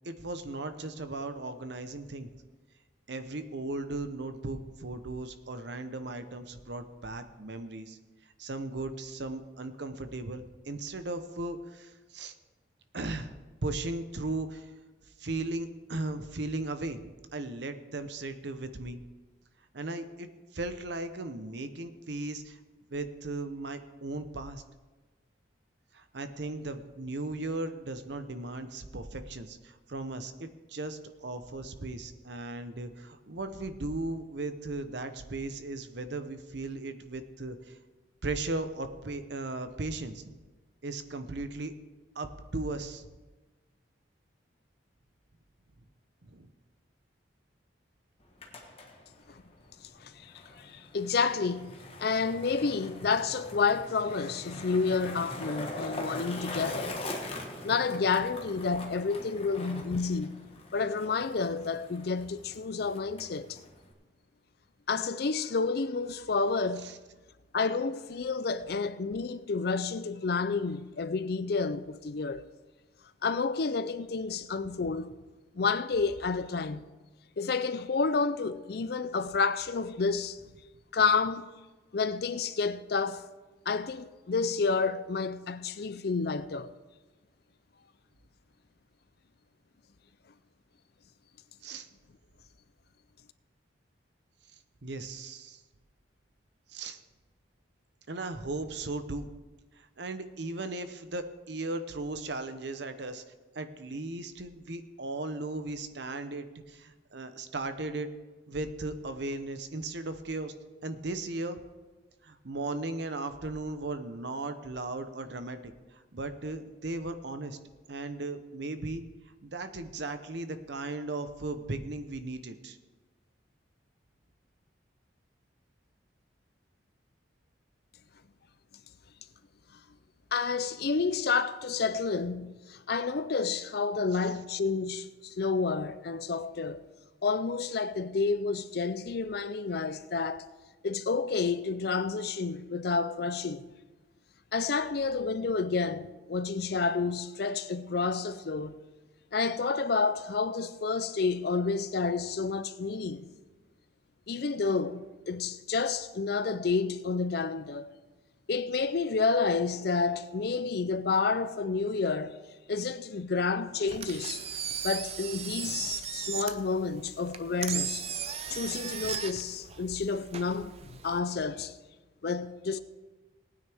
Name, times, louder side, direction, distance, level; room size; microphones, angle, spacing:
voice 1, 0.0-2.3 3.1-8.0 8.4-12.3 12.9-13.3 13.6-14.7 15.2-19.0 19.7-20.3 20.5-22.6 22.9-24.6 25.9-37.8 38.2-40.4 40.8-41.7 42.1-43.0 46.2-46.5 66.8-66.9 91.6-91.9 94.8-95.6 96.7-97.0 98.1-99.3 99.8-103.2 103.5-108.1 108.5-110.5 110.8-111.6 112.2-117.6 117.9-119.0 119.4-122.8, right 2 dB, 60° right, 0.8 m, -37 dB
Skateboard, 48.2-63.9, left 2 dB, 30° left, 1.3 m, -42 dB
voice 2, 50.0-56.9 57.6-60.4 60.7-63.6 64.9-66.9 67.5-72.4 73.2-75.1 75.6-76.9 77.4-80.4 80.9-81.5 81.9-83.3 83.7-86.7 130.3-136.8 137.2-140.5 140.8-143.6 144.5-148.8 149.3-153.3 154.3-157.9 158.5-162.4 162.7-164.4 164.8-168.0 168.5-171.7 172.2-172.8, left 4 dB, 55° left, 0.5 m, -30 dB
Engine, 163.9-171.2, right 7 dB, 30° right, 0.6 m, -36 dB
18.5 x 9.5 x 3.5 m
head